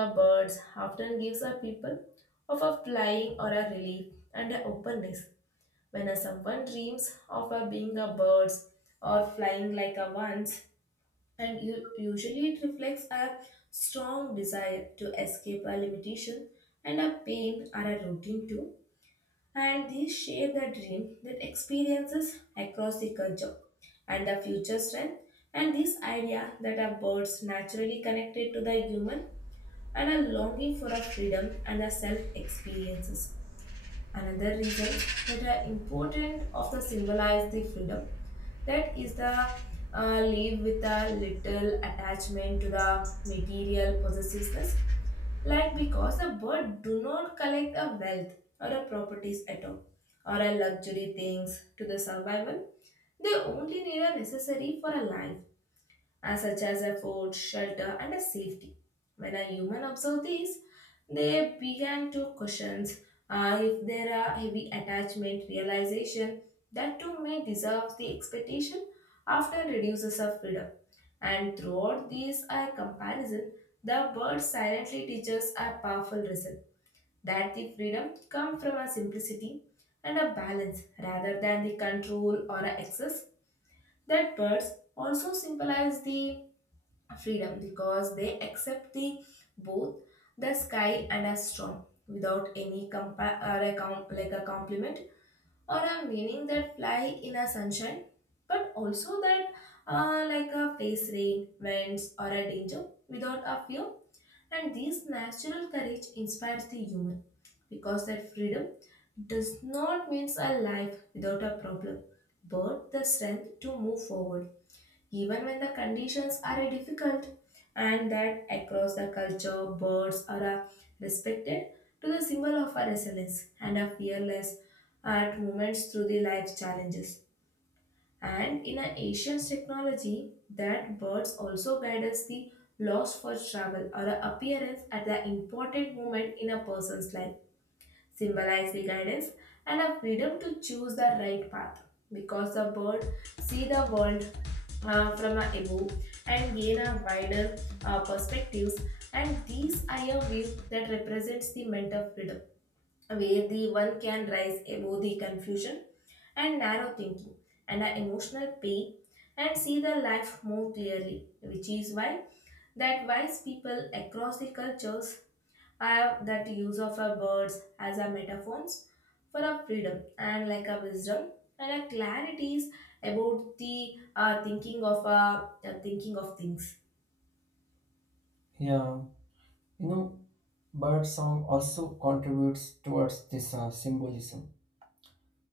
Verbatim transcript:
Birds often gives a people of a flying or a relief and a openness. When a someone dreams of a being a birds or flying like a once, and u- usually it reflects a strong desire to escape a limitation and a pain or a routine too. And these share the dream that experiences across the culture and the future strength. And this idea that a birds naturally connected to the human and a longing for a freedom and a self experiences. Another reason that are important of the symbolize the freedom that is the uh, live with a little attachment to the material possessiveness, like because a bird do not collect a wealth or a properties at all or a luxury things to the survival. They only need a necessary for a life, as such as a food, shelter, and a safety. When a human observed these, they began to question uh, if there are heavy attachment realization that too may deserve the expectation after reduces of freedom. And throughout these uh, comparison, the bird silently teaches a powerful lesson that the freedom comes from a simplicity and a balance rather than the control or a excess. That birds also symbolize the freedom because they accept the both the sky and a storm without any compa- or a com- like a compliment or a meaning that fly in a sunshine, but also that uh, like a face rain winds or a danger without a fear. And this natural courage inspires the human because that freedom does not means a life without a problem but the strength to move forward even when the conditions are difficult. And that across the culture birds are uh, respected to the symbol of a resilience and a fearless at moments through the life challenges. And in an ancient technology that birds also guide us the lost for travel or a appearance at the important moment in a person's life, symbolize the guidance and a freedom to choose the right path because the bird see the world uh, from a above and gain a wider uh, perspectives. And these higher view that represents the mental freedom where the one can rise above the confusion and narrow thinking and an emotional pain and see the life more clearly, which is why that wise people across the cultures have that use of a birds as a metaphors for a freedom and like a wisdom and a clarities about the uh, thinking of a uh, thinking of things. Yeah, you know, bird song also contributes towards this uh, symbolism.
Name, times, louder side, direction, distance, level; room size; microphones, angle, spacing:
voice 1, 0.0-2.0 2.5-4.1 4.3-5.2 5.9-8.6 9.0-10.6 11.4-16.5 16.8-18.7 19.5-25.2 25.5-29.3 29.9-33.2 34.1-38.1 38.7-39.6 39.9-44.7 45.4-48.3 48.6-49.8 50.2-52.7 53.2-55.4 56.2-58.6 59.2-63.0 63.3-66.5 66.7-68.9 69.3-70.7 71.2-73.6 73.8-76.6 77.2-79.6 80.0-83.2 84.1-86.4 87.1-90.0 90.4-91.8 92.1-95.0 95.7-98.0 98.5-103.9 104.5-107.2 107.7-108.7 109.2-112.0 112.5-114.5 114.7-114.8 115.1-117.3 117.8-121.7 122.0-124.5 125.0-127.1 128.2-132.5 132.8-137.3 138.2-141.8 142.1-144.3 144.8-152.4 153.1-155.8 156.1-157.3 157.7-165.2 165.8-168.8 169.3-171.3 171.6-176.7, equal, 15° left, 0.8 m, -32 dB
sound 1, 28.5-46.2, equal, 55° right, 1.2 m, -36 dB
sound 2, 143.0-150.7, left 1 dB, 55° left, 0.4 m, -37 dB
voice 2, 178.6-179.1 179.8-180.2 180.7-184.5, equal, 30° right, 0.3 m, -31 dB
2.9 x 2.5 x 2.4 m
head